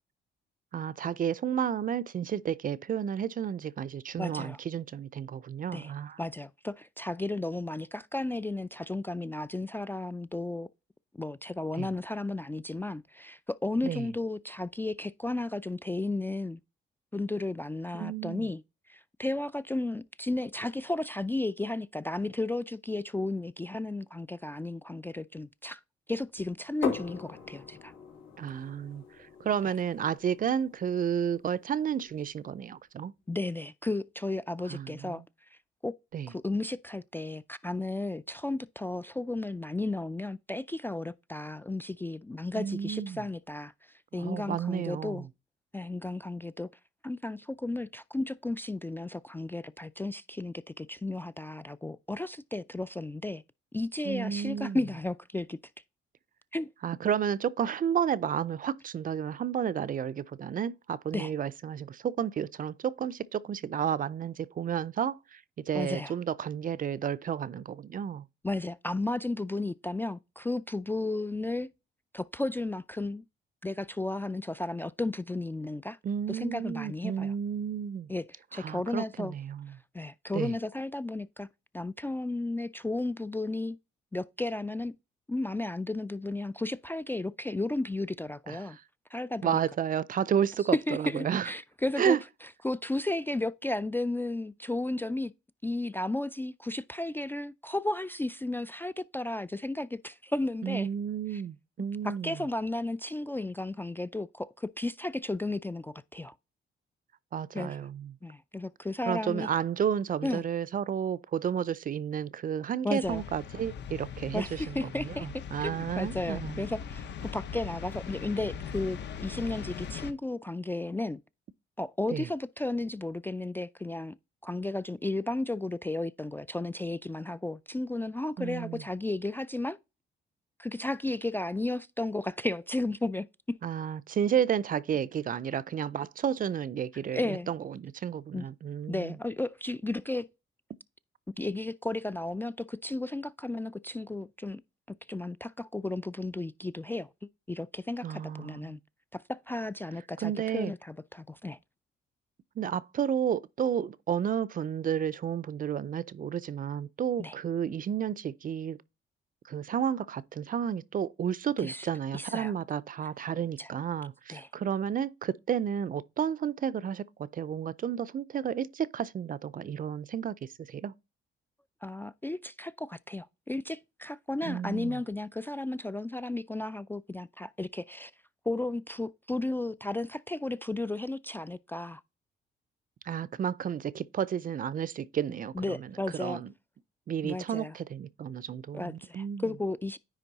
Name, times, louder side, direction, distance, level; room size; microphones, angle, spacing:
voice 1, 0.7-6.2 11.8-11.9 13.8-14.1 17.9-18.5 28.4-33.1 34.7-35.2 36.1-36.3 42.5-43.3 44.1-45.3 54.0-54.8 56.8-68.2 76.0-78.1 78.5-79.7 80.3-80.6 88.5-88.8 89.4-91.5 92.0-92.2 100.6-102.4 107.3-108.1 109.1-116.6 122.1-122.3 128.4-128.8 133.6-139.2 148.0-148.8 150.2-150.7 152.6-158.8 159.4-170.9 174.4-175.0 183.0-186.5 187.1-189.5, right 8 dB, 45° right, 0.5 m, -32 dB
voice 2, 4.2-4.6 5.7-5.9 6.2-10.7 11.2-16.6 17.1-18.6 18.9-25.8 26.1-27.9 29.7-29.8 33.3-35.2 35.5-35.9 36.3-45.3 45.7-46.7 47.0-53.4 53.7-55.6 56.5-56.7 61.1-61.3 65.7-66.1 68.4-71.7 72.1-73.2 73.6-76.0 76.3-77.3 78.1-79.3 79.9-81.5 81.7-83.8 84.1-84.9 85.3-88.8 89.1-89.5 90.7-92.2 92.6-95.3 95.6-100.9 101.3-101.4 102.0-106.4 107.5-107.8 108.2-109.5 110.2-110.4 112.8-113.2 114.3-121.2 121.8-124.1 124.4-129.8 130.6-133.6 137.1-137.5 138.3-138.5 138.9-140.3 141.4-144.6 144.9-148.8 149.1-151.6 157.2-157.4 161.6-161.9 162.1-162.5 163.6-163.7 164.3-164.5 171.8-178.1 178.5-182.0 185.5-186.4 187.2-187.7 188.7-190.0, left 2 dB, 10° left, 0.3 m, -34 dB
sound 1, 26.8-32.5, left 7 dB, 90° left, 3.0 m, -41 dB
sound 2, 113.0-120.1, left 7 dB, 60° left, 0.9 m, -40 dB
9.9 x 3.4 x 4.0 m
cardioid pair, 90°, 20 cm